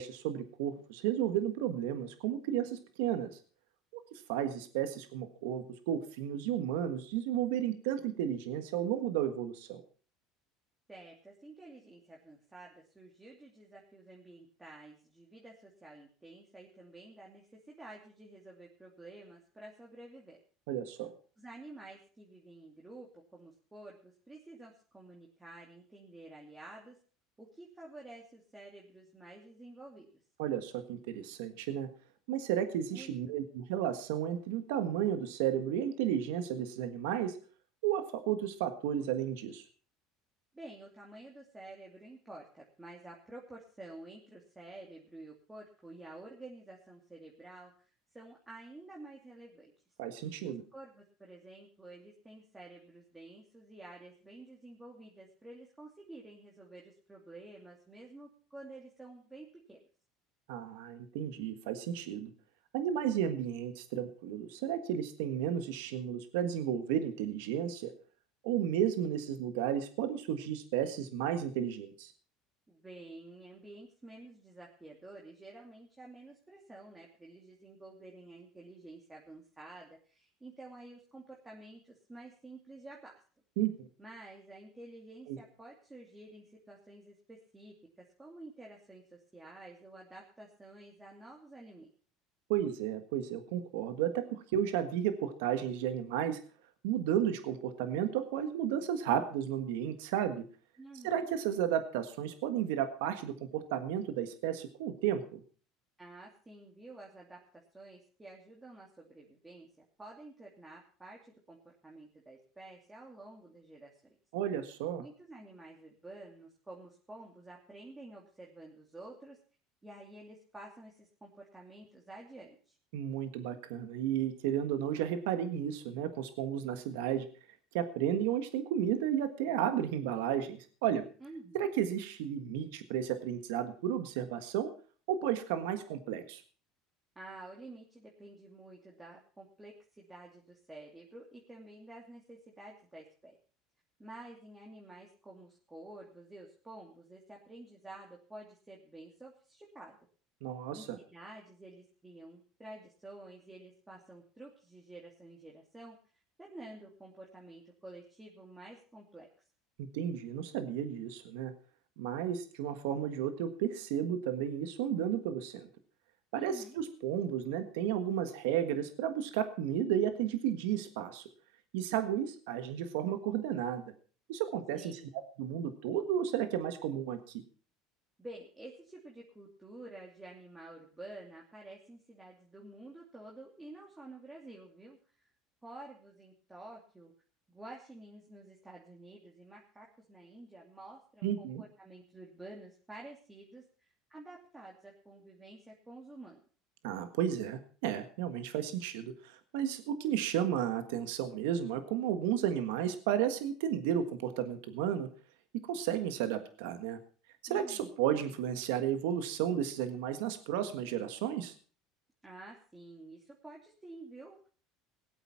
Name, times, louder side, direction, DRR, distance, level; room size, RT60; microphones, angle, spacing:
voice 1, 0.0-3.3 4.3-9.8 20.7-21.1 30.4-31.9 32.3-37.4 37.8-39.6 50.0-50.6 60.5-62.3 62.7-67.9 68.4-72.1 83.6-83.9 85.3-85.4 92.5-96.4 96.8-100.4 101.0-105.4 114.3-115.0 122.9-127.3 127.7-131.0 131.5-134.7 135.1-136.4 150.4-151.0 159.8-161.5 162.0-165.7 166.3-171.2 171.7-173.9 174.3-175.0 175.4-177.4 191.2-191.6 196.8-205.1 205.7-207.0 207.4-211.5, right 10 dB, 85° right, 9 dB, 1.5 m, -33 dB
voice 2, 10.9-20.4 21.4-27.0 27.4-30.1 32.9-33.4 40.5-49.7 50.4-59.8 72.7-83.2 84.0-91.9 100.8-101.3 106.0-109.7 110.0-114.0 115.0-119.4 119.8-122.8 131.2-131.7 137.2-143.4 144.0-150.0 150.7-156.0 156.4-159.3 166.3-166.7 174.7-175.1 178.2-185.3 185.6-187.1 187.5-196.4 207.5-208.0 212.2-214.5, right 2 dB, 10° right, -2 dB, 2.6 m, -51 dB
18.5 x 8.1 x 5.8 m, 0.41 s
supercardioid pair, 120°, 0 cm